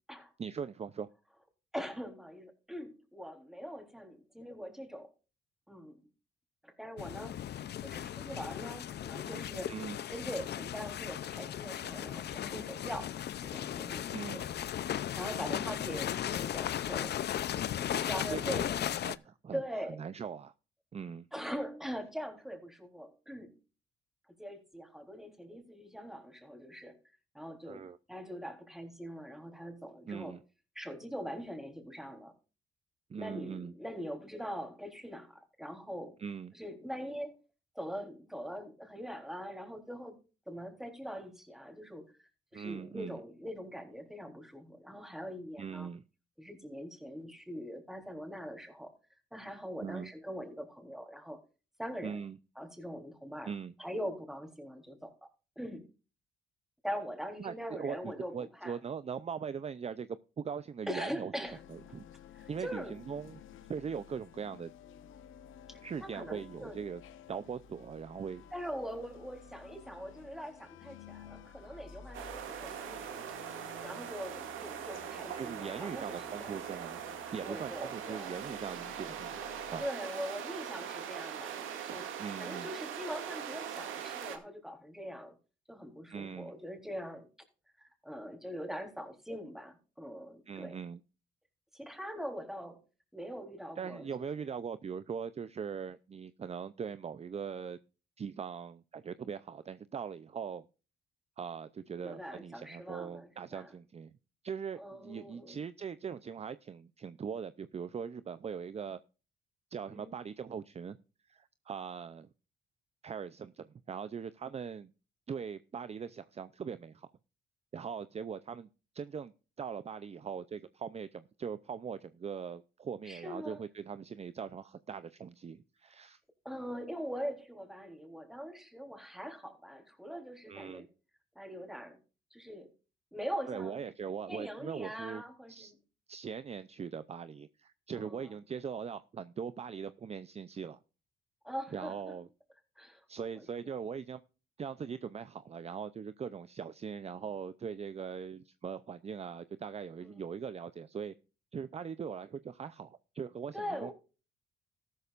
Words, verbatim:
你说，你说，说。不好意思，我没有像你经历过这种，嗯，但是我呢，出去玩呢，可能就是针对很大会有不开心的时候，我会走掉，然后打电话给家人对，对，很难受啊，嗯，这样特别不舒服。我记得几好多年前第一次去香港的时候，就是，然后就大家就有点不开心了，然后他走了之后。嗯手机就完全联系不上了，那你、嗯、那你又不知道该去哪儿，然后嗯，是万一走了走了很远了，然后最后怎么再聚到一起啊？就是就是那种、嗯、那种感觉非常不舒服。然后还有一年呢，嗯、也是几年前去巴塞罗那的时候，那还好我当时跟我一个朋友，嗯、然后三个人，嗯、然后其中我们同伴、嗯、他又不高兴了就走了。但是我当时身边有人，我就不怕。我我能能冒昧的问一下，这个不高兴的缘由是什么？因为旅行中确实有各种各样的事件会有这个导火索，然后会。但是我我我想一想，我就有点想不太起来了，可能哪句话让我不高兴，然后就就就不开心。就是言语上的冲突是吗？也不算冲突，就是言语上的这个。对我我印象是这样的，嗯，反正就是鸡毛蒜皮的小事，然后就搞成这样。就很不舒服、嗯，我觉得这样，嗯、呃，就有点扫兴吧，嗯，对。嗯嗯、其他的我倒没有遇到过。但是有没有遇到过，比如说，就是你可能对某一个地方感觉特别好，但是到了以后，啊、呃，就觉得和你想象中大相径庭。就是也、嗯、其实这这种情况还挺挺多的，比比如说日本会有一个叫什么巴黎症候群，啊、呃、，Paris symptom， 然后就是他们。对巴黎的想象特别美好，然后结果他们真正到了巴黎以后，这个泡沫整就是泡沫整个破灭，然后就会对他们心里造成很大的冲击。嗯，因为我也去过巴黎，我当时我还好吧，除了就是感觉巴黎有点、嗯、就是没有像我也是我我因为我是前年去的巴黎，就是我已经接收到很多巴黎的负面信息了，嗯、然后所以所以就是我已经。让自己准备好了，然后就是各种小心，然后对这个什么环境啊，就大概有一有一个了解，所以就是巴黎对我来说就还好，就是和我想象中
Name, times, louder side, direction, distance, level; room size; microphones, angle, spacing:
voice 1, 0.4-1.1 9.7-10.0 14.1-14.4 17.9-18.7 19.0-19.6 19.9-20.5 20.9-21.3 27.7-28.0 30.1-30.4 33.1-33.7 36.2-36.5 42.5-43.2 45.6-46.0 49.8-50.1 52.0-52.4 53.4-53.7 57.4-60.1 60.4-61.3 61.7-62.0 62.5-63.4 63.7-64.7 65.8-67.0 67.3-68.4 75.4-77.0 77.3-79.4 79.7-79.9 82.2-82.7 86.1-86.5 90.5-91.0 93.8-97.8 98.2-100.6 101.4-104.1 104.4-109.0 109.7-111.0 111.3-112.3 113.0-114.9 115.3-117.1 117.7-118.7 118.9-119.3 119.6-126.2 130.5-130.9 133.5-135.2 135.5-135.7 136.1-140.8 141.7-142.3 143.1-144.2 144.6-151.1 151.5-153.9, right 6 dB, 30° right, 0.6 m, -41 dB
voice 2, 1.7-5.1 5.7-6.0 6.6-7.4 7.8-9.7 10.1-13.1 13.4-14.5 15.1-17.3 17.6-18.9 19.5-20.0 21.3-23.5 24.4-27.0 27.3-30.4 30.8-32.3 33.2-36.2 36.5-37.4 37.8-40.2 40.5-42.1 42.5-45.9 46.4-48.9 49.3-51.4 51.8-52.2 52.6-53.5 53.8-55.1 55.6-55.9 56.8-58.8 60.9-61.6 62.3-63.0 65.7-66.8 68.5-73.3 73.7-76.5 77.4-78.3 79.8-82.1 82.4-85.3 85.7-87.3 87.8-90.8 91.7-92.8 93.1-94.3 102.0-103.7 104.8-105.6 109.9-110.2 123.0-123.6 126.5-130.9 131.4-132.0 132.3-132.7 133.1-133.9 134.3-135.8 137.9-138.3 141.4-142.1 142.8-143.0 143.4-143.5 150.0-150.1 153.5-153.9, equal, ahead, 3.6 m, -42 dB
sound 1, 7.0-19.2, left 10 dB, 55° left, 0.6 m, -36 dB
sound 2, 61.4-79.9, left 8 dB, 80° left, 1.2 m, -54 dB
sound 3, 72.1-84.4, right 9 dB, 85° right, 2.2 m, -41 dB
14.0 x 12.0 x 2.5 m
cardioid pair, 90°, 20 cm